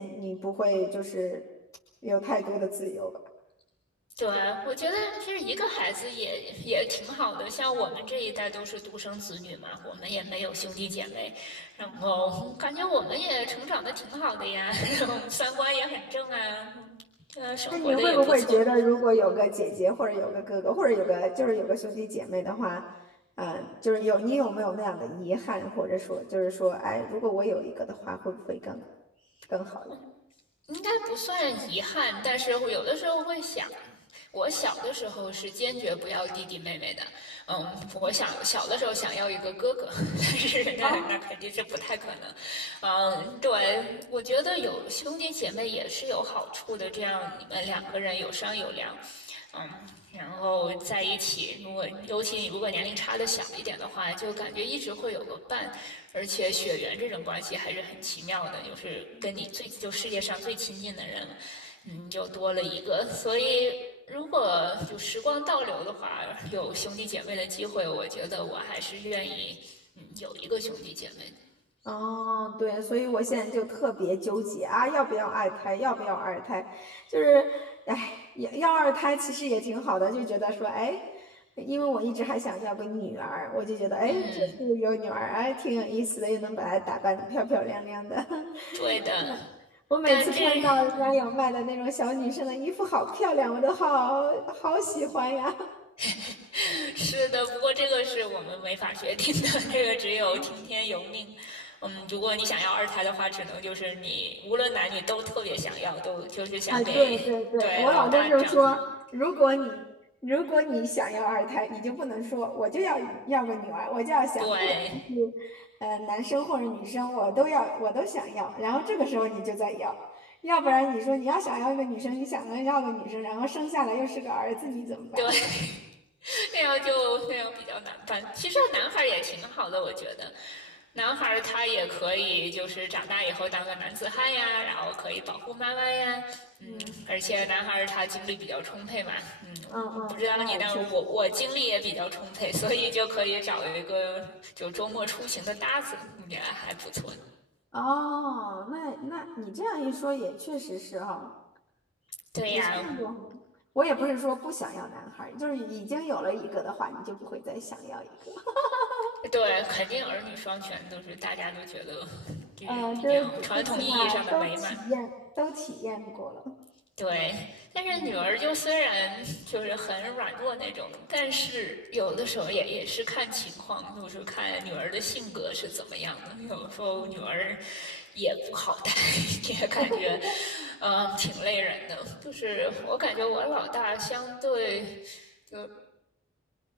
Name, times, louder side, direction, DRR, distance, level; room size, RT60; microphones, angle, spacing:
voice 1, 0.0-1.4 2.0-3.1 11.8-12.0 17.7-22.8 23.4-28.8 29.5-29.7 40.8-41.1 71.9-89.4 89.9-95.6 100.3-100.5 106.7-108.8 109.1-109.9 110.2-114.7 115.1-125.3 136.6-136.9 139.7-140.9 147.7-151.3 152.5-153.2 153.8-159.1 162.6-165.1 165.4-166.5 167.9-168.1 179.8-180.4, right 1 dB, 20° left, -2 dB, 2.6 m, -28 dB
voice 2, 4.2-17.0 17.3-18.6 29.9-30.0 30.7-63.7 64.1-71.4 84.0-84.6 88.7-89.5 90.1-91.2 96.0-107.3 107.6-108.6 114.4-115.0 125.2-125.8 126.2-147.2 152.3-153.0 158.3-158.4 159.3-164.8 167.0-185.7, left 1 dB, 35° left, 2 dB, 4.6 m, -30 dB
27.0 x 25.0 x 6.3 m, 0.80 s
head